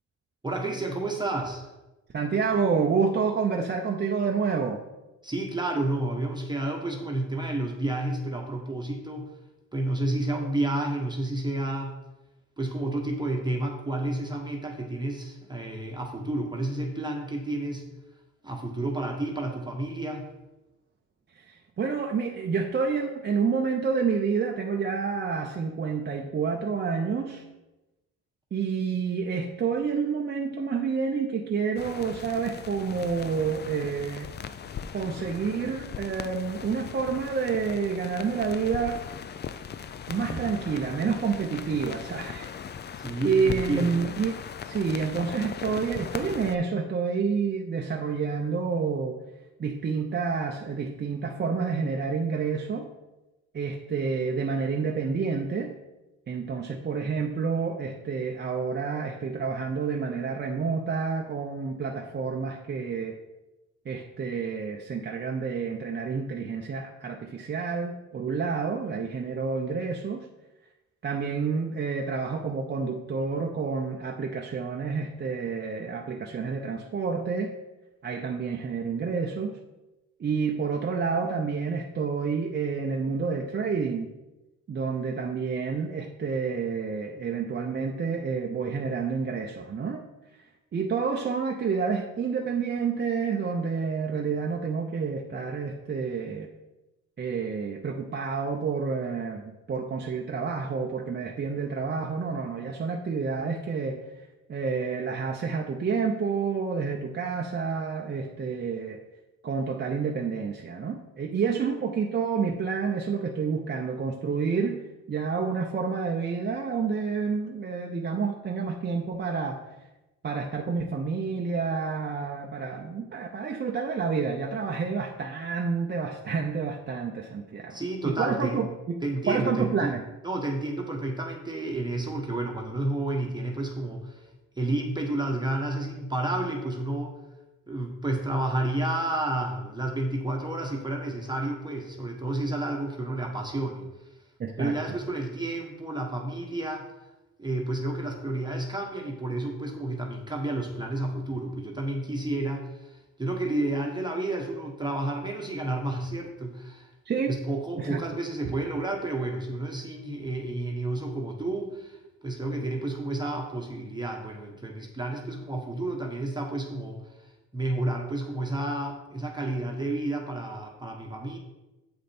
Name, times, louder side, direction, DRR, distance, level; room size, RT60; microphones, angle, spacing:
voice 1, 0.4-1.7 5.2-9.3 9.7-12.0 12.6-17.9 18.4-20.3 43.0-44.0 127.7-128.7 129.0-129.9 130.2-134.2 134.6-137.1 137.7-143.9 144.6-146.9 147.4-156.9 157.3-171.4, right 2 dB, 15° right, 1 dB, 1.1 m, -31 dB
voice 2, 2.1-4.8 21.3-27.4 28.5-34.3 34.9-39.0 40.1-42.5 43.2-44.3 44.6-49.2 49.6-52.9 53.5-55.8 56.3-63.2 63.9-70.3 71.0-77.5 78.0-79.6 80.2-84.1 84.7-90.1 90.7-96.5 97.2-104.0 104.5-109.0 109.4-114.8 115.1-119.6 120.2-127.8 128.0-129.0 129.3-130.0 144.4-144.7 157.1-157.4 157.8-158.0, right 5 dB, 35° right, 2 dB, 0.6 m, -29 dB
sound 1, 31.8-46.6, left 7 dB, 35° left, 0.4 m, -39 dB
8.0 x 5.0 x 4.3 m, 1.0 s
cardioid pair, 90°, 30 cm